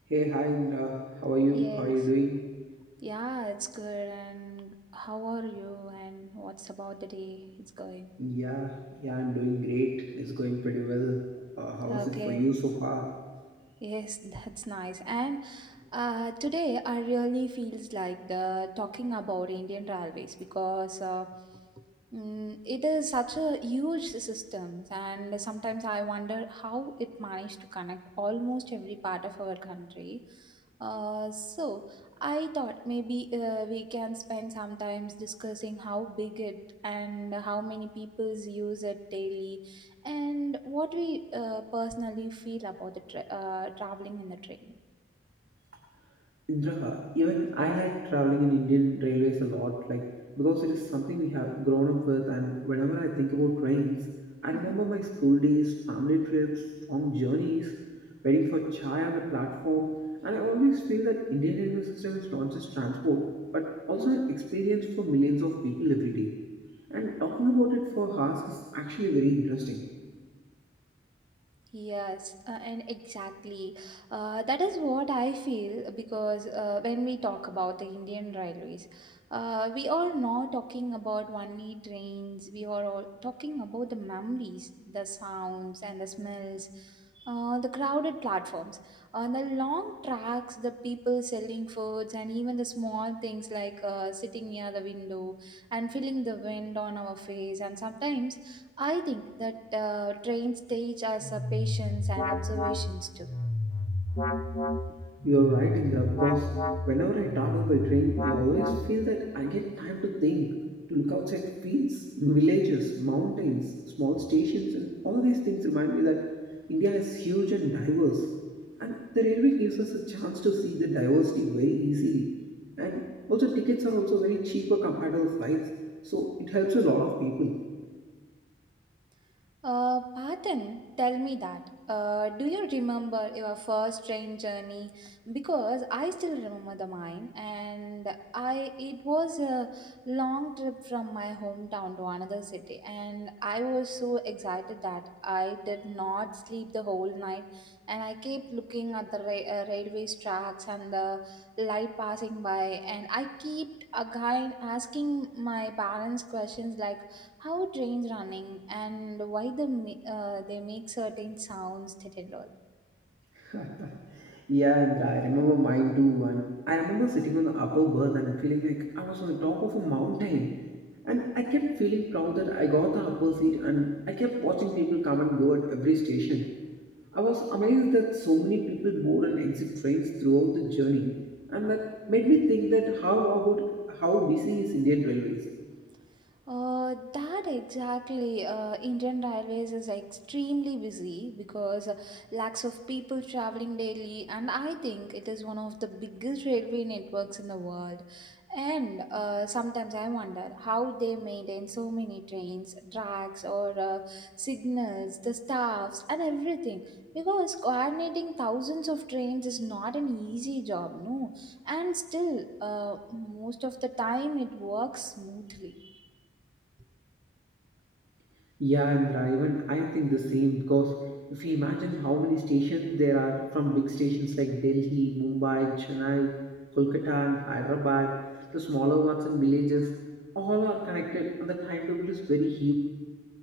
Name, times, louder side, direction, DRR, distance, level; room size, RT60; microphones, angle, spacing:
voice 1, 0.1-2.4 8.2-11.2 11.6-13.1 46.5-50.0 50.4-54.1 54.4-57.7 58.2-59.9 60.2-63.3 63.5-66.3 66.9-69.8 105.2-106.5 106.9-110.5 110.9-113.7 114.0-116.2 116.7-118.3 118.8-122.3 122.8-123.0 123.3-125.7 126.0-127.6 163.4-170.5 171.0-176.4 177.1-181.1 181.5-185.4 218.6-220.9 221.3-226.4 226.8-228.1 228.5-229.9 230.3-232.7, right 1 dB, 85° right, 1 dB, 1.4 m, -27 dB
voice 2, 1.5-2.0 3.0-8.1 11.9-12.5 13.8-21.3 22.1-30.5 30.8-36.6 36.8-44.7 54.5-54.8 64.0-64.2 71.7-103.3 129.6-131.6 131.9-162.5 186.5-206.8 207.1-216.0, right 2 dB, 25° right, 10 dB, 0.6 m, -33 dB
sound 1, 101.2-109.3, left 2 dB, 30° left, 0.6 m, -31 dB
20.0 x 18.5 x 3.1 m, 1.5 s
head